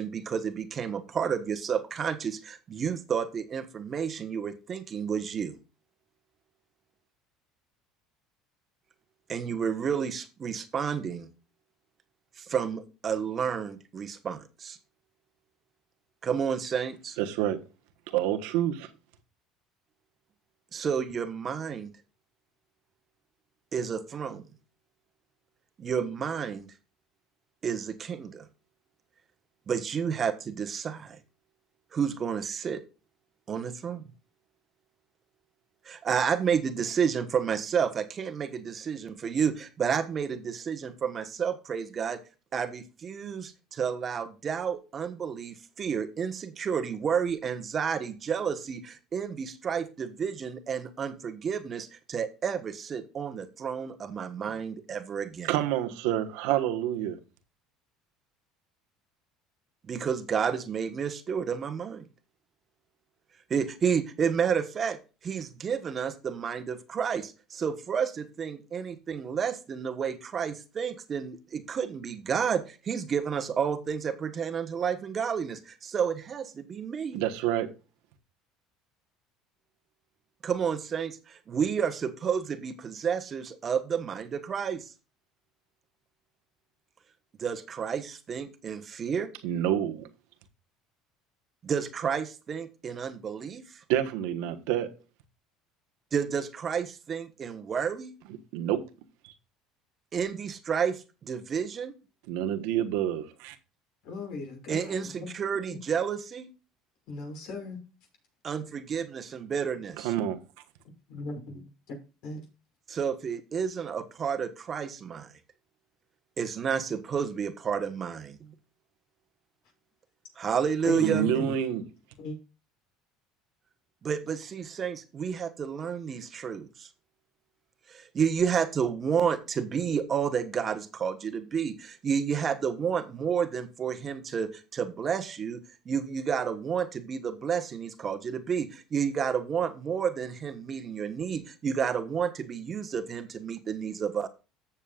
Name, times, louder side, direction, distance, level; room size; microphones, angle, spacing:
voice 1, 0.0-5.6 9.3-11.3 12.4-14.8 16.2-17.2 20.7-21.9 23.7-24.4 25.8-26.7 27.6-28.5 29.7-31.2 31.9-32.8 33.5-34.1 35.8-42.2 42.5-55.5 59.8-62.0 63.5-77.2 80.4-84.9 87.4-89.3 91.6-93.8 96.1-98.1 100.1-101.9 104.7-106.5 108.4-110.1 112.9-115.3 116.4-118.5 120.4-121.3 124.0-126.9 127.9-144.3, right 7 dB, 35° right, 1.2 m, -31 dB
voice 2, 17.2-17.6 18.1-18.9 55.5-57.2 77.1-77.7 89.4-90.1 93.9-94.9 98.5-98.8 99.2-99.3 102.3-103.6 110.0-110.4 121.0-121.8, right 11 dB, 80° right, 1.3 m, -28 dB
voice 3, 104.0-105.3 107.1-107.8 111.1-111.6 111.9-112.0 112.2-112.4 120.8-121.6 122.2-122.4, left 2 dB, 70° left, 5.5 m, -37 dB
14.0 x 7.2 x 2.4 m
cardioid pair, 120°, 0 cm